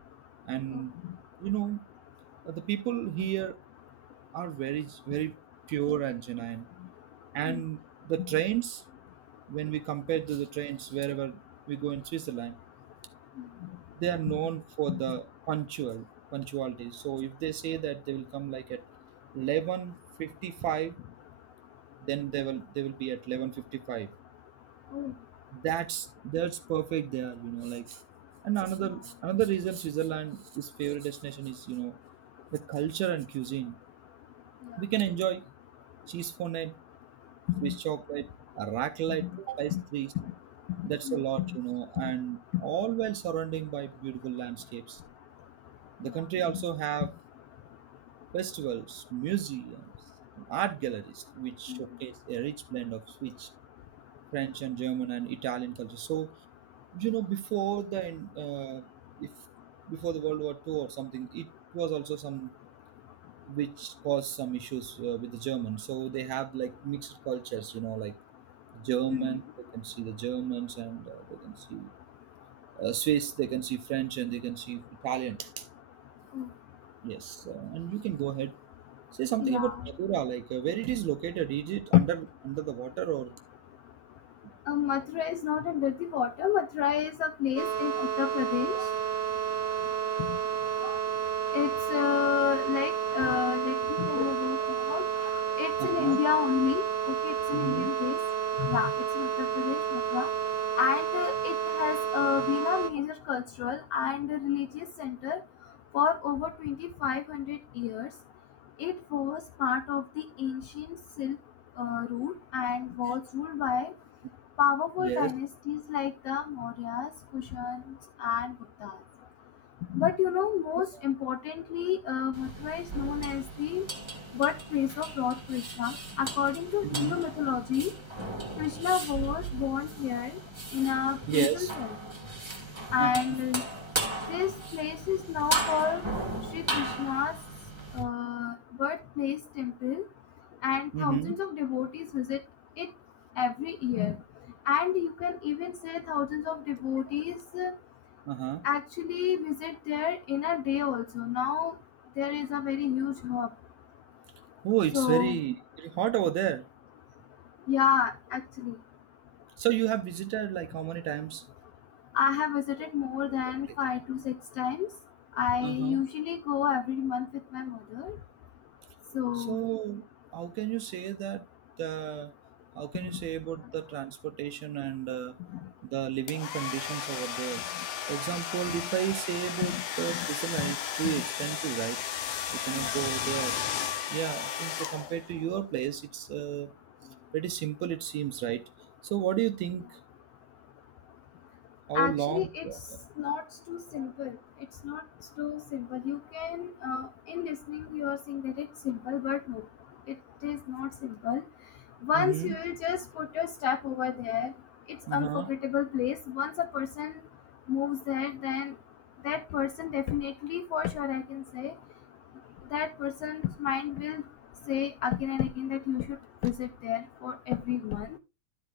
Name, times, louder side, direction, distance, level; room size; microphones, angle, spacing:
voice 1, 0.5-0.9 1.4-1.8 2.5-3.6 4.3-5.4 5.7-6.7 7.3-7.8 8.1-8.8 9.5-11.4 11.7-12.5 14.0-16.1 16.3-18.8 19.3-21.0 22.0-24.1 25.5-28.0 28.4-32.0 32.5-33.8 34.8-35.4 36.1-36.8 37.6-38.3 38.6-40.1 40.8-45.0 46.0-47.1 48.3-49.9 50.4-53.5 54.3-56.3 56.9-58.9 59.2-59.3 59.9-61.5 61.7-62.5 63.5-68.1 68.7-69.4 69.7-71.9 72.8-75.7 77.0-78.5 79.1-83.3 95.8-96.2 97.5-97.9 115.0-115.3 120.9-121.0 126.8-127.2 131.3-131.7 133.0-133.4 140.9-141.3 148.3-148.7 154.6-156.6 159.6-161.4 165.6-166.0 169.3-170.0 170.3-171.4 171.8-172.3 172.8-175.4 175.8-177.6 178.1-183.6 184.1-186.7 187.3-188.6 189.0-190.0 191.9-192.8 194.0-194.1 202.2-202.6 205.1-205.5, right 12 dB, 75° right, 1.7 m, -32 dB
voice 2, 41.1-41.5 46.5-46.6 51.7-51.8 69.1-69.4 76.3-76.5 79.4-79.8 81.9-82.0 84.7-88.9 90.8-91.0 91.5-94.6 94.9-98.2 98.6-100.3 100.8-105.4 105.9-108.1 108.8-110.0 110.4-110.8 111.2-111.4 111.8-113.9 114.6-117.8 118.2-118.5 118.8-119.0 119.9-123.9 124.3-127.9 128.6-130.3 130.7-131.9 132.9-133.6 134.3-136.0 136.5-137.4 137.9-138.5 138.8-140.0 140.6-142.4 142.8-142.9 143.4-144.2 144.7-147.7 148.6-151.7 152.2-153.5 154.9-155.4 157.7-158.7 162.1-164.9 165.4-167.3 167.5-168.1 169.1-169.6 173.1-173.2 179.7-179.8 180.6-180.7 182.7-182.9 191.9-192.7 193.2-193.4 193.7-194.3 194.8-195.0 195.4-199.6 200.4-201.4 202.0-204.5 205.1-207.1 207.7-208.7 209.2-211.7 212.7-214.2 214.7-216.0 216.4-218.1, left 10 dB, 85° left, 1.4 m, -30 dB
sound 1, 87.6-102.9, right 9 dB, 50° right, 1.7 m, -30 dB
sound 2, 122.3-138.0, right 2 dB, 20° right, 0.7 m, -36 dB
sound 3, 176.3-185.4, left 9 dB, 70° left, 1.8 m, -34 dB
11.5 x 7.8 x 2.4 m
omnidirectional pair, 3.4 m